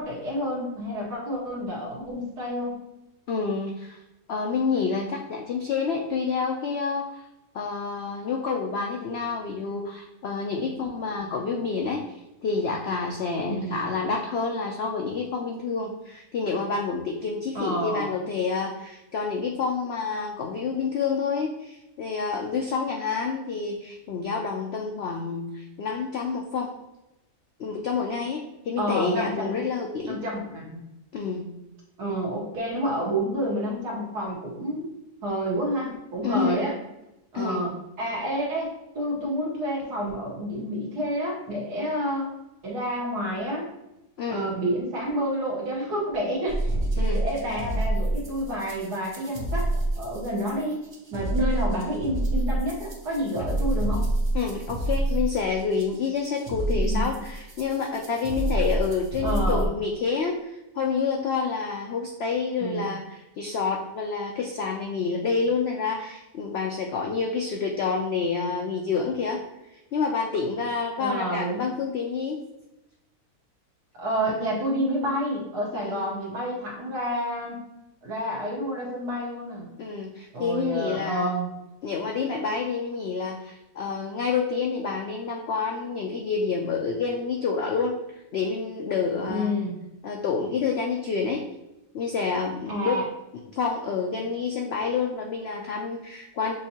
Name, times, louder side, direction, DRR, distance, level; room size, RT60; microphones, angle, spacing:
voice 1, 0.0-2.8 11.1-11.2 13.4-13.9 17.5-18.1 28.8-29.6 30.1-30.8 32.0-34.9 35.2-36.7 37.3-37.7 38.0-42.3 42.6-43.7 44.3-46.7 47.0-50.8 51.1-54.1 56.7-57.1 59.2-59.7 62.6-62.9 71.0-71.7 73.9-77.6 78.0-79.7 80.3-81.5 89.3-89.7 92.7-93.0, equal, 90° right, -4 dB, 1.8 m, -29 dB
voice 2, 3.3-4.0 4.3-7.2 7.5-26.7 27.6-30.2 31.1-31.4 36.2-36.7 37.3-37.7 39.2-39.3 44.2-44.5 47.0-47.2 54.3-69.4 69.9-72.4 75.7-76.2 79.8-81.3 81.8-87.9 88.3-89.5 90.0-91.4 91.9-93.0 93.5-96.5, left 5 dB, 75° left, 1 dB, 0.5 m, -28 dB
sound 1, 46.5-59.7, right 2 dB, 40° right, 0.3 m, -27 dB
6.6 x 2.7 x 2.8 m, 0.92 s
omnidirectional pair, 1.6 m